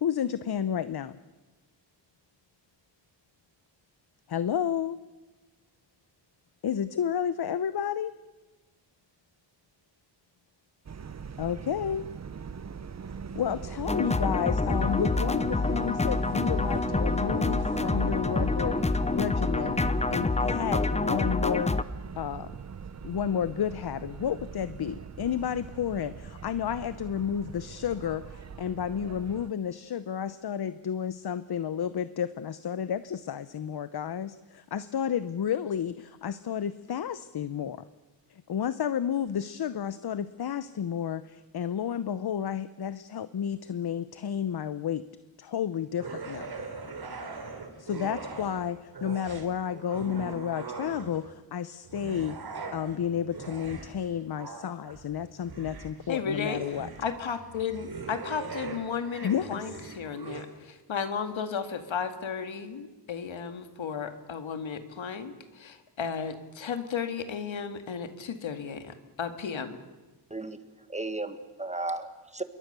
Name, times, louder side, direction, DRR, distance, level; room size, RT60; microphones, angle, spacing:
voice 1, 0.0-1.2 4.3-5.0 6.6-8.1 11.4-12.1 13.3-19.8 20.1-21.7 22.2-22.5 23.0-37.8 38.3-45.0 45.4-46.5 47.8-56.9 59.2-59.8, left 8 dB, 55° left, 14 dB, 0.8 m, -31 dB
sound 1, 10.9-29.5, right 6 dB, 35° right, 0.7 m, -40 dB
sound 2, 13.9-21.8, left 3 dB, 15° left, 0.7 m, -27 dB
sound 3, 46.0-48.6 48.9-51.3 51.8-60.4, right 4 dB, 55° right, 3.8 m, -41 dB
voice 2, 56.1-56.6 57.0-69.8, left 6 dB, 85° left, 8 dB, 2.3 m, -34 dB
voice 3, 70.9-72.4, right 2 dB, 15° right, 10 dB, 1.6 m, -34 dB
27.0 x 23.0 x 6.9 m, 1.2 s
wide cardioid pair, 120°, 45 cm